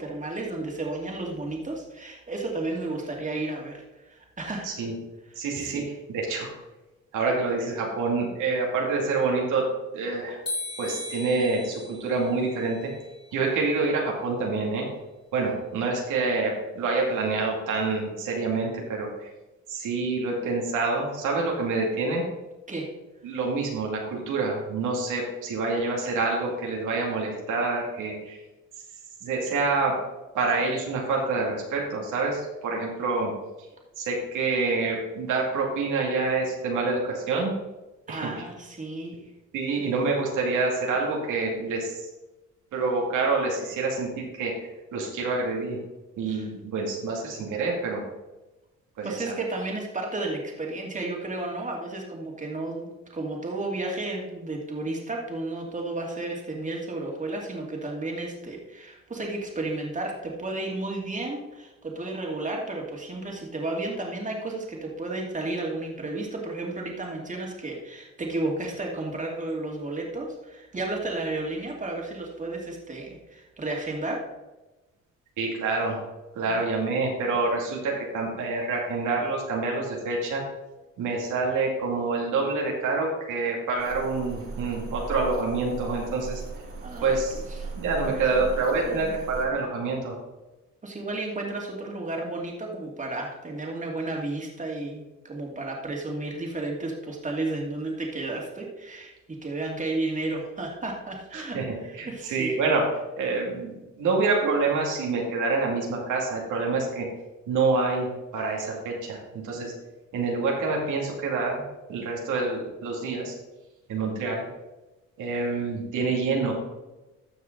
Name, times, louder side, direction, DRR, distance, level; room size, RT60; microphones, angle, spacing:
voice 1, 0.0-4.8 5.5-5.8 22.7-22.9 38.1-39.2 46.3-46.5 49.0-52.9 53.1-74.2 76.5-76.6 86.8-87.7 88.0-88.5 88.9-89.1 90.8-101.6 101.8-102.5, right 2 dB, 25° right, -1 dB, 2.4 m, -33 dB
voice 2, 5.4-5.8 6.1-6.5 7.1-9.7 9.9-10.4 10.8-12.9 13.3-14.9 15.3-19.3 19.7-22.2 23.2-28.4 29.2-29.9 30.3-33.3 34.0-37.5 38.1-38.4 39.5-42.0 42.7-45.8 46.2-48.0 49.0-49.4 75.4-76.0 76.3-80.4 81.0-86.4 87.0-87.4 87.8-90.1 101.3-101.7 101.9-102.8 103.2-107.1 107.5-109.7 110.1-111.6 111.9-113.3 113.9-114.5 115.2-116.5, right 3 dB, 85° right, -1 dB, 2.5 m, -27 dB
sound 1, 10.5-13.5, left 2 dB, 35° left, 3.3 m, -38 dB
sound 2, 83.8-89.4, right 4 dB, 50° right, 2.1 m, -37 dB
13.0 x 6.6 x 4.0 m, 1.1 s
cardioid pair, 90°, 30 cm